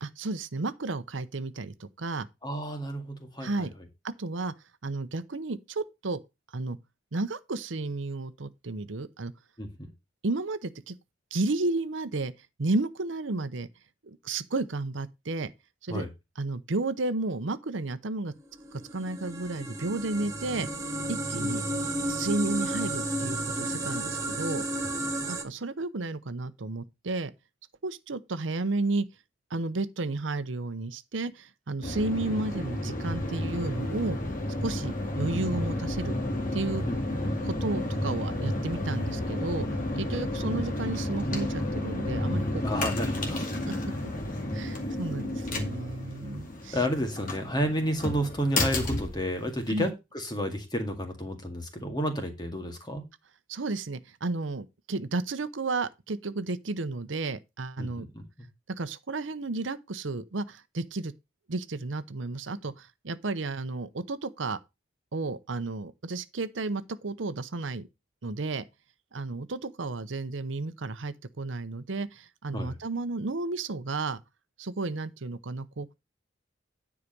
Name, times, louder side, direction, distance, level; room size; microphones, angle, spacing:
voice 1, 0.0-2.3 3.4-3.7 4.0-4.5 4.8-6.2 6.5-6.8 7.1-9.3 10.2-10.9 11.3-12.3 12.6-13.7 14.0-15.5 15.8-16.0 16.4-18.3 18.9-20.7 21.1-21.6 22.1-24.7 25.3-27.3 27.8-29.1 29.5-34.2 34.6-36.1 36.5-36.8 37.4-39.7 40.0-42.6 43.6-43.7 44.5-46.8 49.7-49.9 53.5-58.1 58.8-61.1 61.5-64.6 65.1-67.9 68.2-68.6 69.1-74.2 74.6-75.9, right 3 dB, 80° right, 0.8 m, -32 dB
voice 2, 2.4-3.7 9.6-9.9 15.9-16.1 25.0-25.3 36.9-37.7 42.6-43.5 44.9-45.0 46.7-53.0 57.8-58.5 72.5-72.7, equal, 20° left, 2.0 m, -31 dB
sound 1, 18.6-25.4, right 1 dB, 15° right, 1.3 m, -32 dB
sound 2, 31.8-49.9, left 1 dB, 45° left, 2.1 m, -31 dB
9.9 x 4.9 x 5.3 m
head